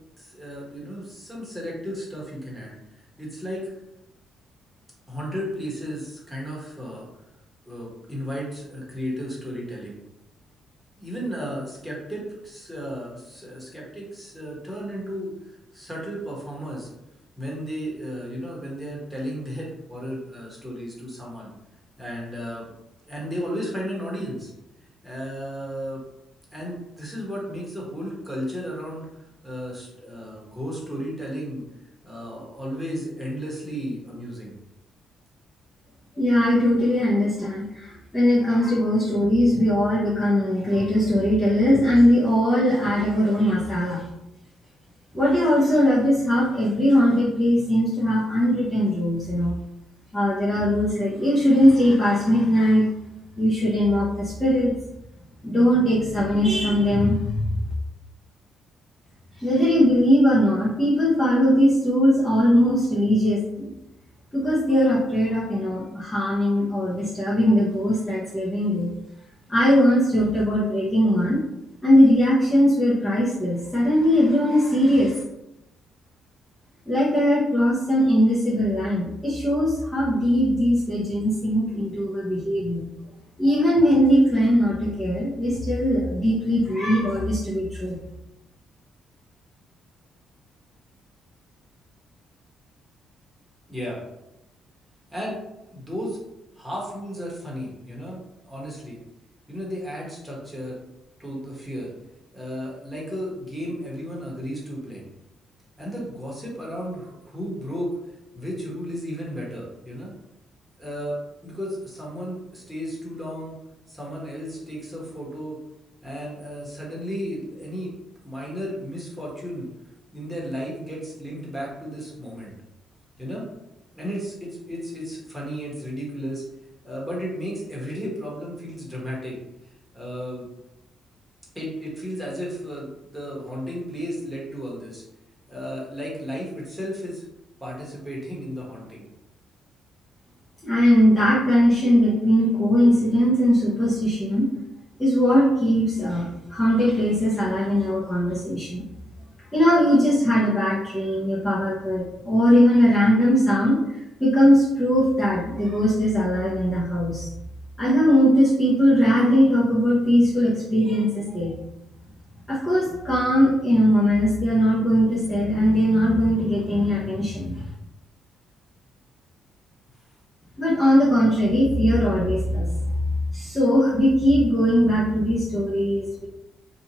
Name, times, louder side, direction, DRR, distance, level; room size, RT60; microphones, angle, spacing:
voice 1, 0.2-3.7 5.1-7.1 7.7-10.0 11.0-15.3 15.7-16.9 17.4-21.5 22.0-22.7 23.1-24.5 25.0-26.0 26.5-31.6 32.0-34.5 93.7-94.0 95.1-95.4 95.7-96.2 96.5-99.0 99.5-100.8 101.2-101.9 102.3-105.0 105.8-107.9 108.3-110.1 110.8-111.2 111.4-113.6 113.9-115.6 116.0-117.9 118.2-119.7 120.1-122.5 123.2-123.4 123.9-126.4 126.8-129.4 129.9-130.5 131.5-135.0 135.5-137.2 137.6-139.1, equal, 5° right, -5 dB, 1.1 m, -34 dB
voice 2, 36.2-44.0 45.1-49.5 50.1-52.9 53.4-54.7 55.4-57.4 59.4-63.7 64.3-68.9 69.5-71.4 71.8-75.2 76.9-82.9 83.4-88.0 140.6-144.5 145.0-148.9 149.5-153.8 154.2-157.3 157.8-161.6 162.5-167.6 170.6-172.9 173.3-176.3, equal, 15° left, -8 dB, 0.7 m, -20 dB
2.6 x 2.4 x 2.9 m, 0.92 s
cardioid pair, 90°, 0 cm